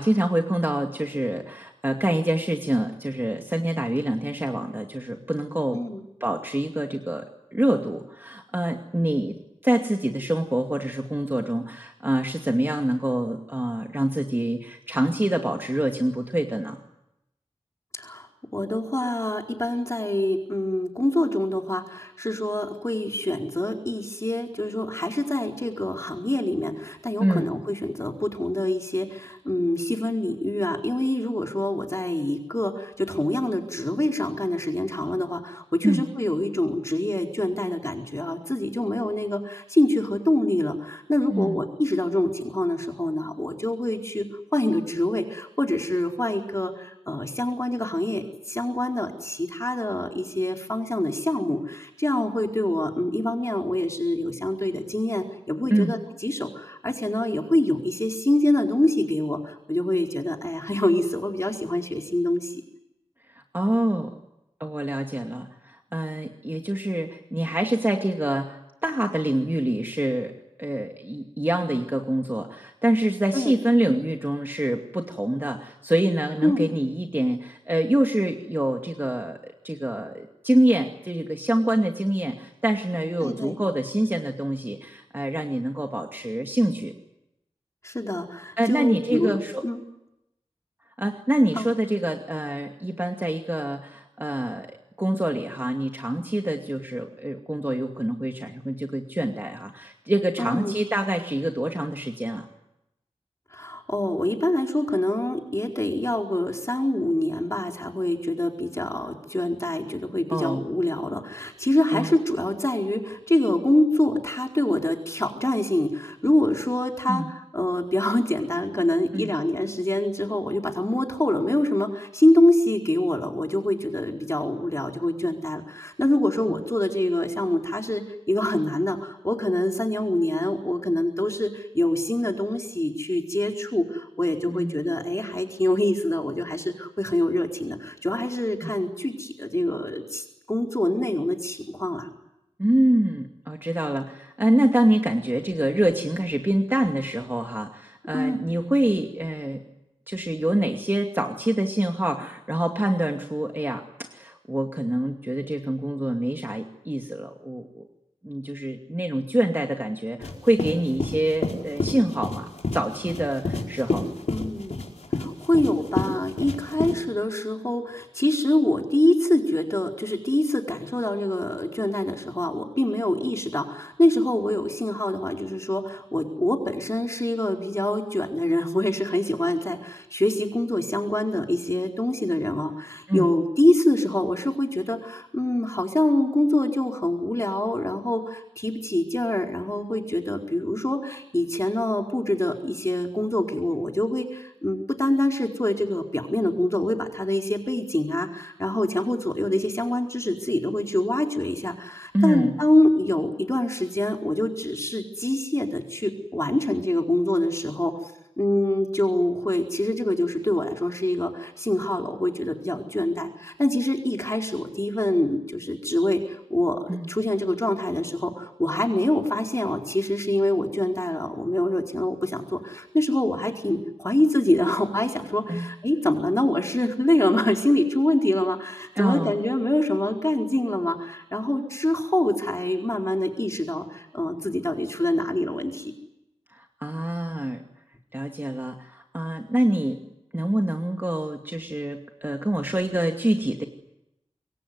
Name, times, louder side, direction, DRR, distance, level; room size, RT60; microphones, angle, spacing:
voice 1, 0.0-5.8 6.2-16.8 27.2-27.5 35.8-36.0 41.3-41.6 55.7-55.9 63.3-64.1 64.6-70.3 70.6-86.9 88.6-89.6 91.0-102.5 110.3-110.6 111.9-112.1 117.1-117.3 119.1-119.3 126.5-126.6 134.5-134.8 138.6-138.7 142.6-149.6 150.1-157.9 158.2-164.1 183.1-183.3 202.1-202.5 216.9-217.1 225.5-225.7 229.0-229.4 236.5-237.6 238.1-240.0 240.3-243.7, right 1 dB, 20° right, 3 dB, 2.4 m, -26 dB
voice 2, 17.9-44.3 44.5-62.6 73.3-73.5 76.4-76.7 83.2-83.6 87.8-89.4 89.6-89.8 91.6-91.7 100.4-100.8 103.5-142.1 148.1-148.4 164.3-164.7 165.2-207.9 208.4-235.9, left 1 dB, 25° left, 2 dB, 4.4 m, -25 dB
sound 1, 160.2-166.9, left 3 dB, 90° left, 4.8 m, -29 dB
27.0 x 22.5 x 9.7 m, 0.87 s
wide cardioid pair, 65°, 11 cm